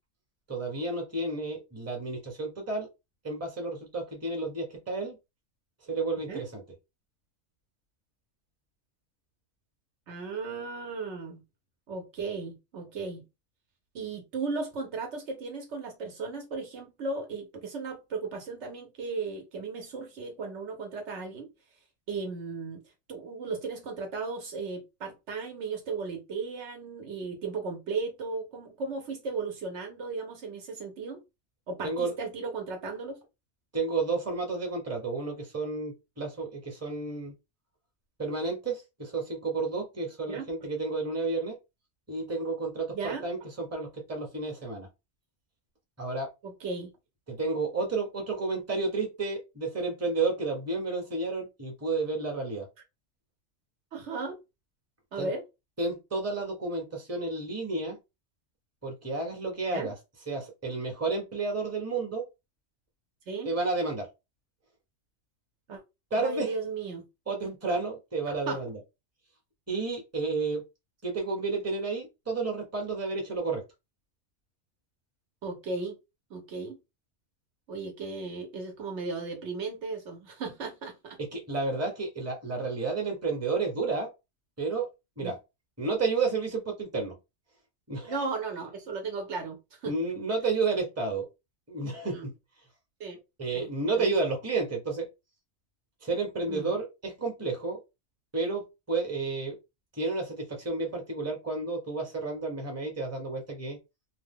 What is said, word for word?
todavía no tiene la administración total, en base a los resultados que tiene los días que está él, se le vuelve ¿Eh? interesante. Ah, ok, ok. Y tú los contratos que tienes con las personas, por ejemplo, y porque es una preocupación también que, que a mí me surge cuando uno contrata a alguien, em, tú los tienes contratados eh, part-time, ellos te boletean, y tiempo completo, ¿cómo, cómo fuiste evolucionando, digamos, en ese sentido? ¿O partiste Tengo, al tiro contratándolos? tengo dos formatos de contrato, uno que son plazo, eh, que son permanentes, que son cinco por dos, que son la ¿Ya? gente que tengo de lunes a viernes, y tengo contratos ¿Ya? part-time, que son para los que están los fines de semana. Ahora, Ok. te tengo otro, otro comentario triste de ser emprendedor, que también me lo enseñaron y pude ver la realidad. Ajá. A Ten, ver. ten toda la documentación en línea, porque hagas lo que ¿Ya? hagas, seas el mejor empleador del mundo, te ¿Sí? van a demandar. Ay, Tarde Dios mío. o temprano te van a demandar. Y eh, ¿qué te conviene tener ahí? Todos los respaldos de haber hecho lo correcto. Ok, ok. Oye, que eso es como medio deprimente eso. Es que la verdad que la, la realidad del emprendedor es dura, pero mira, no te ayuda el Servicio de Impuesto Interno, No, no, no, eso lo tengo claro. no te ayuda el Estado, Mm, Sí, eh, sí, no te sí. ayudan los clientes. Entonces, ser Mm, emprendedor es complejo, pero puede, eh, tiene una satisfacción bien particular cuando tú vas cerrando el mes a mes y te vas dando cuenta que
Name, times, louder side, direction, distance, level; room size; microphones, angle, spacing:
voice 1, 0.5-2.9 3.2-5.2 5.8-6.6 31.8-32.1 33.7-37.3 38.2-41.6 42.1-44.9 46.0-46.3 47.3-52.7 55.2-55.3 55.8-58.0 58.8-59.9 60.3-62.3 63.4-64.1 66.1-66.6 67.3-68.8 69.7-70.6 71.0-73.6 81.3-84.1 84.6-84.9 85.2-85.4 85.8-87.1 87.9-88.2 89.8-91.3 91.7-92.2 93.4-95.1 96.0-97.8 98.3-99.6 99.9-103.8, right 3 dB, 15° right, 0.9 m, -31 dB
voice 2, 10.1-11.4 11.9-13.2 13.9-21.5 22.1-22.8 23.1-31.2 31.7-33.2 40.3-40.5 42.9-43.3 46.4-46.9 53.9-54.4 55.1-55.4 59.7-59.9 63.3-63.5 65.7-65.8 66.2-67.0 68.5-68.6 75.4-76.0 76.3-76.8 77.7-81.2 85.2-85.3 88.1-89.9 92.1-92.3 93.0-93.2 93.5-94.1 96.5-96.8, right 4 dB, 70° right, 1.0 m, -36 dB
2.8 x 2.1 x 3.5 m
omnidirectional pair, 1.3 m